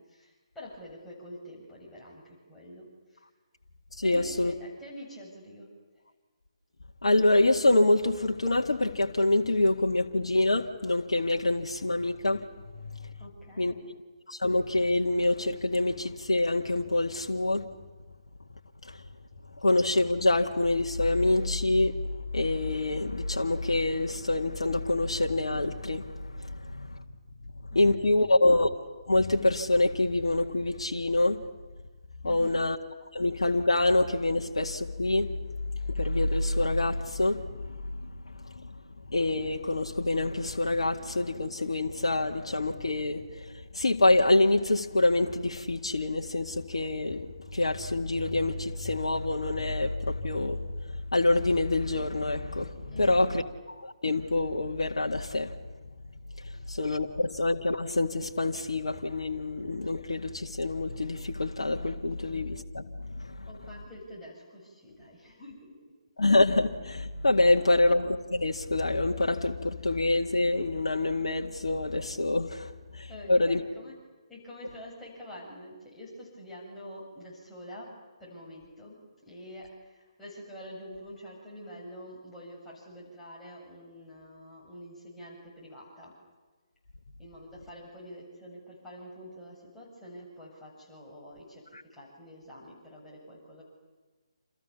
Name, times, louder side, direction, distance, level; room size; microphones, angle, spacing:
voice 1, 0.0-2.8 3.1-3.3 4.0-5.7 13.2-13.9 27.7-28.4 32.2-32.6 52.9-53.4 56.5-56.7 57.2-57.3 63.5-65.7 67.6-67.7 73.1-73.9 74.3-77.9 78.2-86.1 87.2-91.6 91.9-93.6, equal, 5° left, 7.6 m, -46 dB
voice 2, 4.0-4.5 7.0-12.4 13.6-13.7 14.3-17.6 19.6-22.0 22.3-26.1 26.7-26.9 27.8-28.7 29.1-31.4 32.2-32.8 33.1-35.3 36.0-37.4 39.1-43.2 43.7-47.3 47.5-50.6 51.1-53.4 53.8-55.5 56.7-62.8 66.2-72.7 73.0-73.6, left 2 dB, 65° left, 1.9 m, -26 dB
28.5 x 28.5 x 7.2 m
figure-of-eight pair, 140°, 3 cm